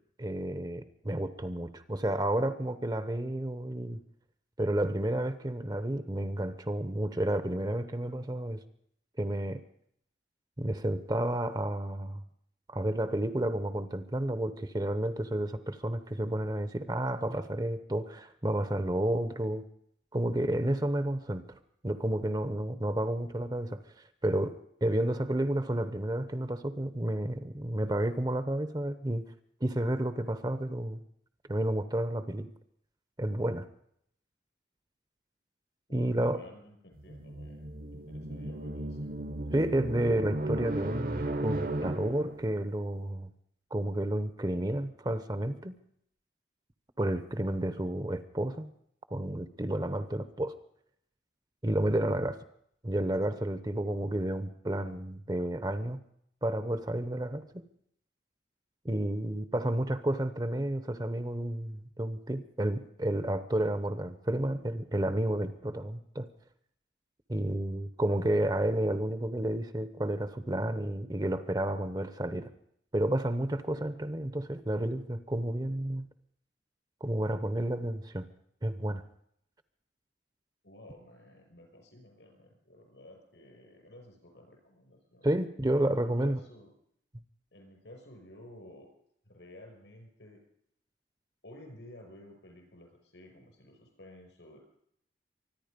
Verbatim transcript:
eh, me gustó mucho. O sea, ahora como que la veo, y- pero la primera vez que la vi me enganchó mucho. Era la primera vez que me pasaba eso, que me, me sentaba a, a ver la película como a contemplarla, porque generalmente soy de esas personas que se ponen a decir, ah, va a pasar esto, va a pasar lo otro. Como que en eso me concentro. No- Como que no, no, no apago mucho la cabeza. Pero eh, viendo esa película fue la primera vez que me pasó que me, me apagué como la cabeza y quise ver lo que pasaba, pero que me lo mostrara en la película. Es buena. Y la, Vale, entiendo, me, me interesaría verla, sí. sí, es de la historia de un conquistador que lo, como que lo incriminan falsamente por el crimen de su esposa con el tipo, el amante de la esposa, y lo meten a la cárcel. Y en la cárcel el tipo como que ve un plan de años para poder salir de la cárcel. Y pasan muchas cosas entre medio, se hace amigo de un, de un tipo. El, el actor era Morgan Freeman, el, el amigo del protagonista. Y como que a él es el único que le dice cuál era su plan y, y que lo esperaba cuando él saliera. Pero pasan muchas cosas entre medio, entonces la película es como bien, como para ponerle atención. Es buena. Wow, me, me fascina realmente, de verdad que gracias por la recomendación. Sí, yo la En mi recomiendo. caso, en mi caso yo realmente hoy en día veo películas así como estilo suspenso,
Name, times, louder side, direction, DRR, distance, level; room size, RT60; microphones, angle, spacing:
voice 1, 0.2-4.0 4.6-8.6 9.2-9.6 10.6-12.2 12.7-19.6 20.1-29.2 29.6-31.0 31.5-32.5 33.2-33.7 35.9-36.4 39.5-43.3 43.7-45.8 47.0-48.7 49.1-50.6 51.6-52.4 52.8-56.0 56.4-57.6 58.8-66.3 67.3-72.5 72.9-76.1 77.0-78.3 78.6-79.0 85.2-86.4, right 1 dB, 20° right, 12 dB, 0.8 m, -31 dB
voice 2, 35.9-39.1 80.6-85.3 85.8-86.7 87.5-88.9 89.3-90.4 91.4-94.6, left 1 dB, 80° left, 3 dB, 6.1 m, -53 dB
sound 1, 37.0-42.5, right 1 dB, 50° right, 1.0 m, -35 dB
24.5 x 10.0 x 5.2 m, 0.69 s
head